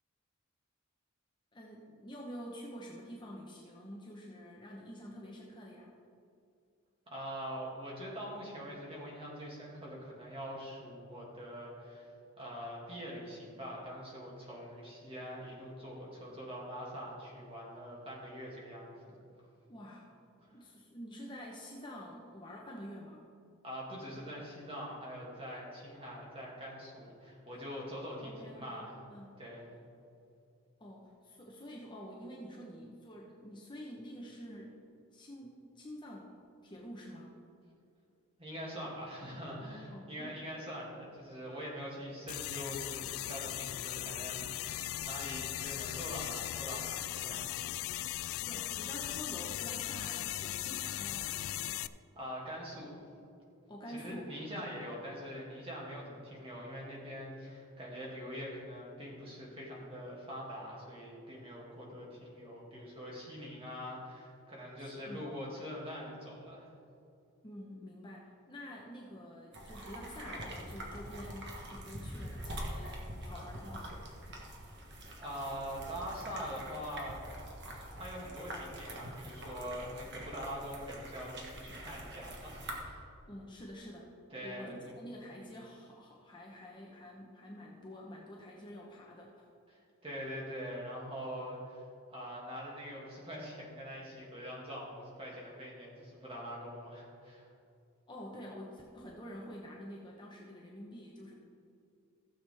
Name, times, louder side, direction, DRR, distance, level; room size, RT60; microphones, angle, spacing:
voice 1, 1.5-5.9 19.7-20.1 20.5-23.2 28.2-29.4 30.8-34.8 35.1-37.3 39.9-40.4 48.4-51.6 53.7-54.3 64.8-65.3 67.4-74.1 83.3-84.1 84.4-89.5 98.1-101.4, equal, 20° left, -2 dB, 1.0 m, -48 dB
voice 2, 7.1-12.1 12.4-18.9 20.4-20.6 23.6-29.0 29.4-29.7 38.4-44.8 45.0-47.7 52.2-53.0 53.9-66.7 75.2-77.2 77.9-83.1 84.3-84.9 89.7-91.9 92.1-97.5, equal, 25° right, -4 dB, 2.4 m, -43 dB
sound 1, 42.3-51.9, left 14 dB, 70° left, 0.3 m, -38 dB
sound 2, 69.5-82.8, right 1 dB, 50° right, 1.5 m, -45 dB
15.5 x 7.3 x 3.5 m, 2.6 s
head